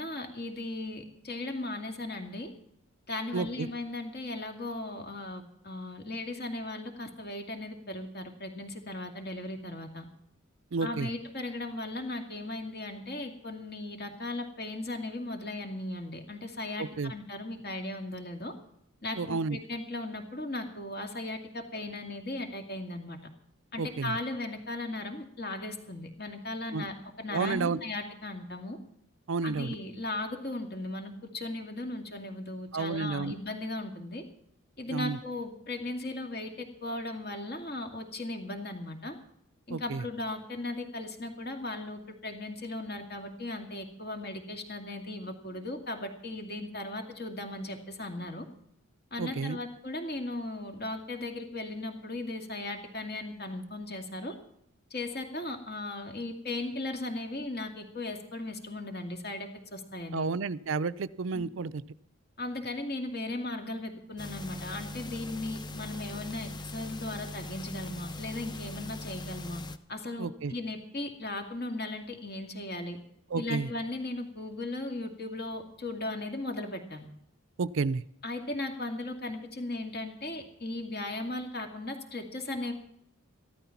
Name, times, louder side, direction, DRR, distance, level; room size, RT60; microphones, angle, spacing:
voice 1, 0.0-2.5 3.1-10.1 10.8-18.5 19.0-23.2 23.7-28.8 29.4-34.2 34.8-39.2 39.7-48.5 49.1-54.4 54.9-60.3 61.3-61.4 62.4-69.6 69.9-73.0 73.4-77.1 78.2-82.7, left 2 dB, 45° left, 4 dB, 2.3 m, -37 dB
voice 2, 3.3-3.7 10.7-11.1 16.8-17.1 19.2-19.6 23.8-24.1 26.7-26.8 27.3-27.8 29.3-29.7 32.7-33.3 34.9-35.2 39.7-40.0 49.2-49.6 60.1-61.8 70.2-70.5 73.3-73.7 77.6-78.0, right 4 dB, 65° right, 15 dB, 0.5 m, -31 dB
sound 1, 64.2-69.8, left 2 dB, 20° left, 0.6 m, -41 dB
14.0 x 13.0 x 5.8 m, 0.73 s
head